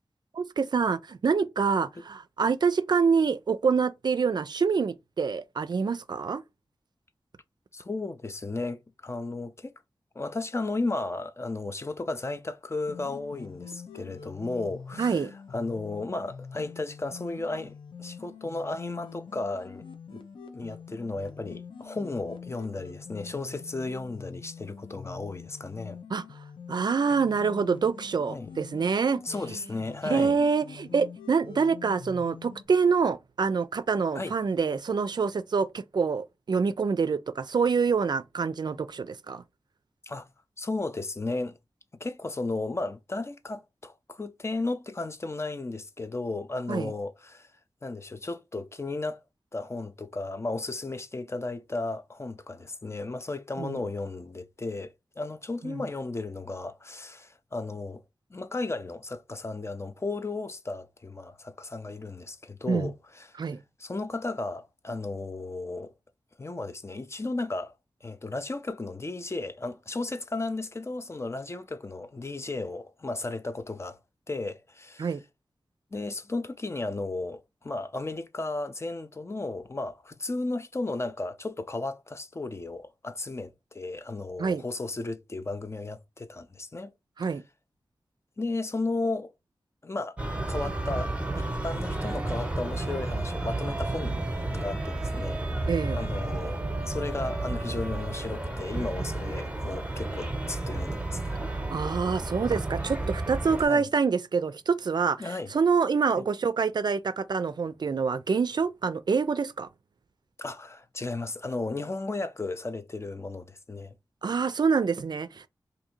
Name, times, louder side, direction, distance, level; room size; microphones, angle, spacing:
voice 1, 0.3-6.4 15.0-15.3 26.1-26.2 26.7-29.2 30.1-39.4 46.7-46.9 53.6-53.8 55.6-55.8 62.7-62.9 63.4-63.6 75.0-75.2 84.4-84.6 87.2-87.4 95.7-96.0 101.5-109.7 114.2-115.5, right 5 dB, 60° right, 0.4 m, -26 dB
voice 2, 7.7-9.7 10.1-15.2 15.5-17.7 18.0-19.9 20.1-20.2 20.5-26.0 28.3-28.5 29.2-30.4 34.1-34.3 40.0-40.3 40.6-41.6 42.0-47.5 47.8-49.2 49.5-58.0 58.3-63.4 63.8-65.9 66.4-67.7 68.0-74.0 74.3-75.2 75.9-86.9 88.4-89.3 89.8-90.2 90.5-95.4 95.9-101.4 103.6-103.9 105.2-105.5 106.2-106.3 110.4-113.9, left 2 dB, 35° left, 0.5 m, -34 dB
sound 1, 12.9-32.6, left 6 dB, 85° left, 0.6 m, -45 dB
sound 2, 90.2-103.7, right 2 dB, 15° right, 0.9 m, -32 dB
2.7 x 2.6 x 4.3 m
cardioid pair, 50°, 8 cm